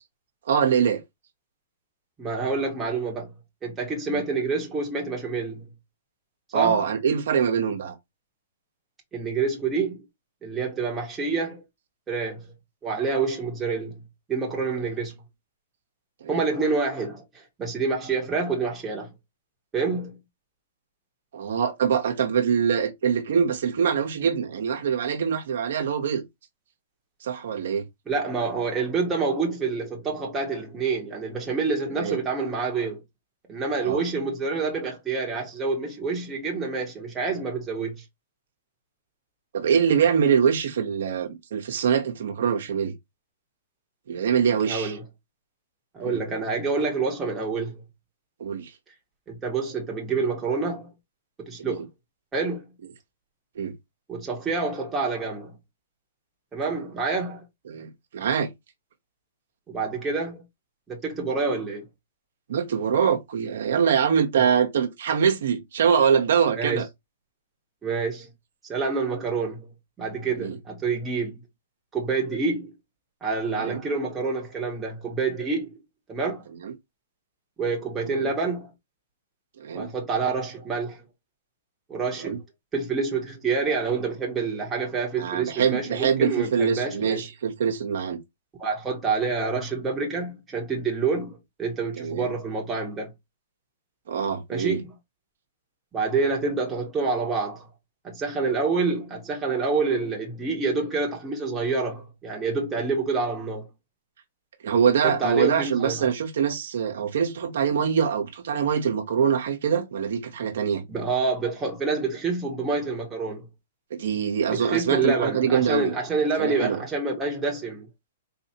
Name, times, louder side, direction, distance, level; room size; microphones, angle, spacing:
voice 1, 0.5-1.0 4.1-4.2 6.5-8.0 16.2-16.4 21.3-26.2 27.2-27.8 32.0-32.2 33.8-34.0 39.5-42.9 44.1-44.9 46.1-46.2 48.4-48.7 51.6-51.8 53.6-53.7 57.7-58.5 62.5-66.9 70.3-70.5 73.6-73.8 76.6-76.7 78.0-78.3 79.6-79.9 82.2-82.4 85.2-88.2 92.0-92.3 94.1-94.8 104.6-110.8 113.9-115.9 116.4-116.8, right 7 dB, 70° right, 0.9 m, -24 dB
voice 2, 2.2-3.3 3.6-5.7 6.5-6.9 9.1-10.0 10.4-11.6 12.1-12.5 12.8-14.0 14.3-15.2 16.3-19.1 19.7-20.2 28.1-33.0 33.5-38.0 44.7-45.0 45.9-47.8 49.3-50.9 51.4-51.9 52.3-52.7 54.1-55.6 56.5-57.4 59.7-60.4 60.9-61.9 64.4-64.5 66.6-66.8 67.8-68.3 68.7-69.7 70.0-71.4 71.9-72.7 73.2-75.8 76.1-76.4 77.6-78.7 79.7-81.0 81.9-82.4 82.7-87.3 88.6-93.1 94.5-95.0 95.9-97.7 98.0-103.7 105.0-106.1 110.9-113.5 114.5-117.9, right 4 dB, 10° right, 1.1 m, -27 dB
4.2 x 2.7 x 2.8 m
hypercardioid pair, 155°, 0 cm